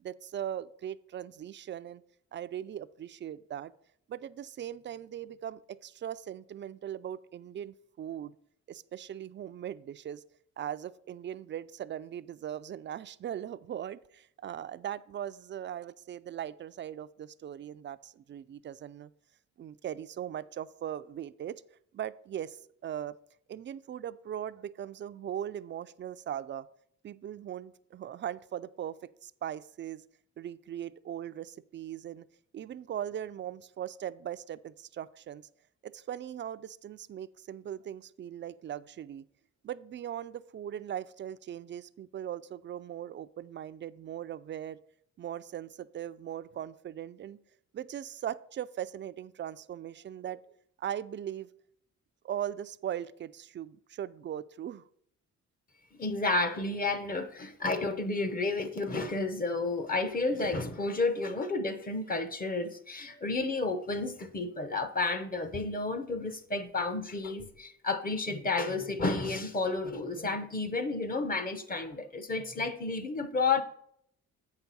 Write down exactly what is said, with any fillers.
That's a great transition, and I really appreciate that. But at the same time, they become extra sentimental about Indian food, especially homemade dishes, as if Indian bread suddenly deserves a national award. Uh, that was, uh, I would say, the lighter side of the story, and that's really doesn't mm, carry so much of uh, weightage. But yes, uh, Indian food abroad becomes a whole emotional saga. People hunt, hunt for the perfect spices, recreate old recipes, and even call their moms for step by step instructions. It's funny how distance makes simple things feel like luxury. But beyond the food and lifestyle changes, people also grow more open minded, more aware, more sensitive, more confident, and which is such a fascinating transformation that I believe all the spoiled kids should, should go through. Exactly, and uh, I totally agree with you because uh, I feel the exposure to you know to different cultures really opens the people up, and uh, they learn to respect boundaries, appreciate diversity, and follow rules, and even you know manage time better. So it's like living abroad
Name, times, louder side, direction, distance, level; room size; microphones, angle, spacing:
voice 1, 0.0-2.0 2.3-3.7 4.1-8.3 8.7-10.2 10.6-19.1 19.6-21.6 21.9-23.2 23.5-26.7 27.0-30.0 30.4-32.3 32.5-35.5 35.8-39.2 39.6-44.8 45.2-47.4 47.7-50.4 50.8-51.5 52.2-54.8, right 10 dB, 40° right, 0.4 m, -39 dB
voice 2, 56.0-73.6, left 3 dB, 30° left, 0.8 m, -31 dB
8.2 x 5.8 x 4.1 m
cardioid pair, 90°, 30 cm